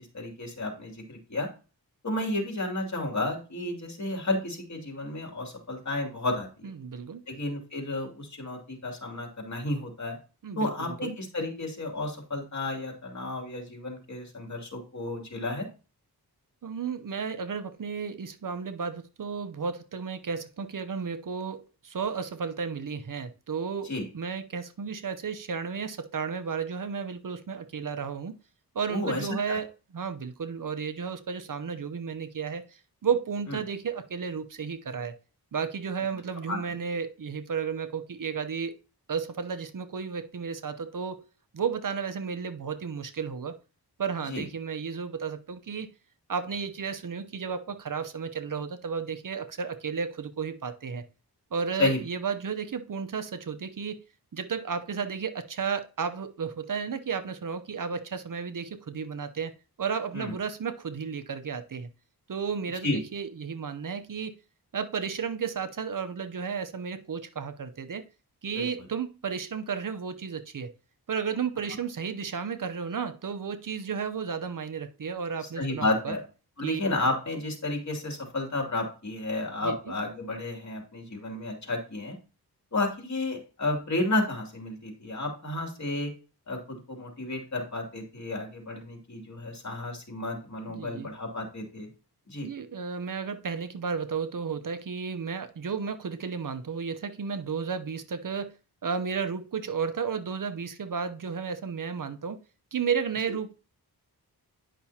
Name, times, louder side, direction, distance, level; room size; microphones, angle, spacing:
voice 1, 0.0-1.5 2.0-6.7 7.3-10.2 10.6-15.7 23.8-24.0 28.9-29.6 33.5-33.6 36.5-36.6 44.3-44.4 51.8-52.0 60.1-60.3 62.8-63.0 68.5-68.7 75.4-76.2 76.6-82.2 82.7-86.1 86.5-91.9 92.3-92.5, left 2 dB, 45° left, 2.6 m, -32 dB
voice 2, 6.6-7.2 10.4-11.1 16.6-28.3 28.7-35.1 35.5-38.7 39.1-41.3 41.5-43.6 44.0-45.9 46.3-51.0 51.5-54.0 54.3-59.5 59.8-61.9 62.3-64.4 64.7-68.0 68.4-70.7 71.1-76.2 76.6-76.8 79.6-79.9 90.7-91.1 92.4-98.5 98.8-102.4 102.7-103.5, right 6 dB, 55° right, 0.8 m, -33 dB
10.0 x 5.8 x 2.8 m
wide cardioid pair, 110°, 39 cm